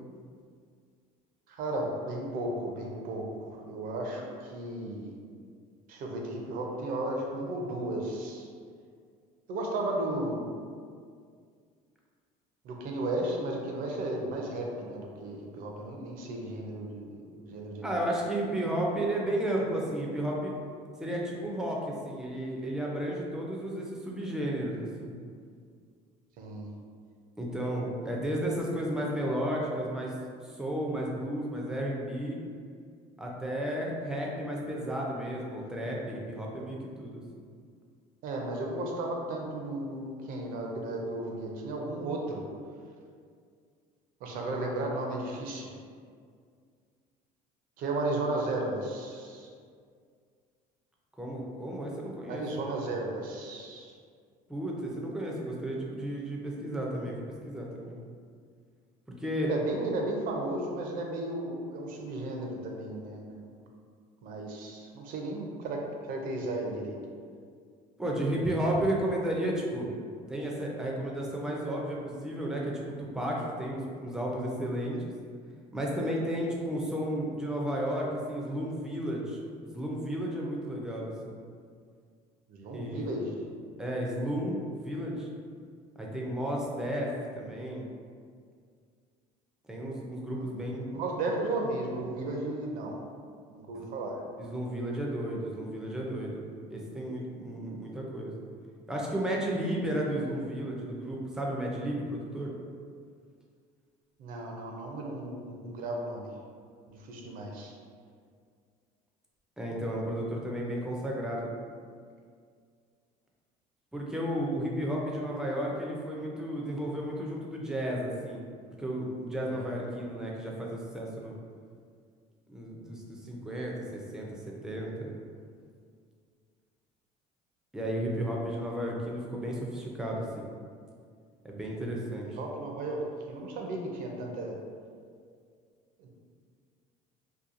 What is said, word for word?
Cara, bem pouco, bem pouco. Eu acho que. Deixa eu ver, de hip hop tem acho que uma ou duas. Eu gostava do, do Kanye West, mas o Kanye West é mais rap, né, do que hip hop. Eu nem, nem sei gênero de, gênero de Ah, eu acho rap. que hip hop ele é bem amplo, assim. Hip hop seria tipo rock, assim. Ele, ele abrange todos os- esses subgêneros, assim. Sim. Então, é desde essas coisas mais melódicas, mais soul, mais blues, mais R and B, até rap mais pesado mesmo, ou trap, hip hop é meio que tudo, assim. É, mas eu não gostava tanto do, do, do Kanye na época da época que eu ouvia. Tinha algum outro. Nossa, agora lembrar nome é difícil. Que é o Arizona Zebras. Como, como? Esse eu não conheço. Arizona Zebras. Putz, esse eu não conheço. Eu gostaria de, de, de pesquisar também, vou pesquisar também. Ele é Porque, bem, ele é bem famoso, mas ele é meio. É um subgênero também, né? Mas não sei nem cara- caracterizar ele direito. pô, de hip hop eu recomendaria, tipo, tem essa a recomendação mais óbvia possível, né? Que é tipo Tupac, que tem uns, uns álbuns excelentes. Mas também tem, tipo, um som de Nova York, assim, Slum Village. Slum Village é muito legal, assim. Slum E Village. é Slum Village. Aí tem Mos Def também. Tem uns, uns grupos bem. Nós deve já ouvir, Slum Village não. Nunca ouvi falar. Slum Village é doido, Slum Village é doido. Esse tem muito- mu- muita coisa. Eu acho que o Mad Lib era do Slum Village, do grupo. Sabe o Mad Lib, o produtor? Não, não, nome não, não, não gravo o nome. Difícil demais. É, então é um produtor também bem consagrado. Porque o, o hip hop de Nova York, ele foi muito, desenvolveu muito junto do jazz, assim. Porque o jazz nova-iorquino, né, que já fazia sucesso no, no- dos, dos cinquenta, sessenta, setenta. E aí o hip hop de nova-iorquino ficou bem sofisticado, assim. É bem Hip interessante. hop nova-iorquino. Eu não sabia que tinha tanta,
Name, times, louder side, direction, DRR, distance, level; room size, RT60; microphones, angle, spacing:
voice 1, 1.5-5.1 5.9-8.5 9.5-10.5 12.6-18.0 26.4-26.7 38.2-42.5 44.2-45.7 47.8-49.5 52.3-53.9 59.4-63.6 64.2-65.8 66.1-67.0 82.5-83.4 90.2-90.7 90.9-93.0 93.5-94.2 104.2-106.3 106.9-107.8 119.5-119.6 132.3-134.5 136.0-136.1, right 2 dB, 60° right, 0 dB, 0.5 m, -34 dB
voice 2, 17.8-20.5 21.0-25.1 27.4-30.1 30.4-32.4 33.2-37.2 51.2-52.4 54.5-58.0 59.2-59.5 68.0-69.9 70.3-75.0 75.7-81.4 82.7-83.1 83.8-85.3 86.0-87.1 87.4-87.8 89.7-91.0 93.7-93.8 94.4-96.4 96.7-98.4 98.9-102.5 109.6-111.5 113.9-118.4 118.8-121.3 122.5-124.3 124.6-125.1 127.7-130.5 131.4-132.3, right 1 dB, 5° right, -2 dB, 0.4 m, -33 dB
2.8 x 2.2 x 2.5 m, 2.1 s
cardioid pair, 115°, 17 cm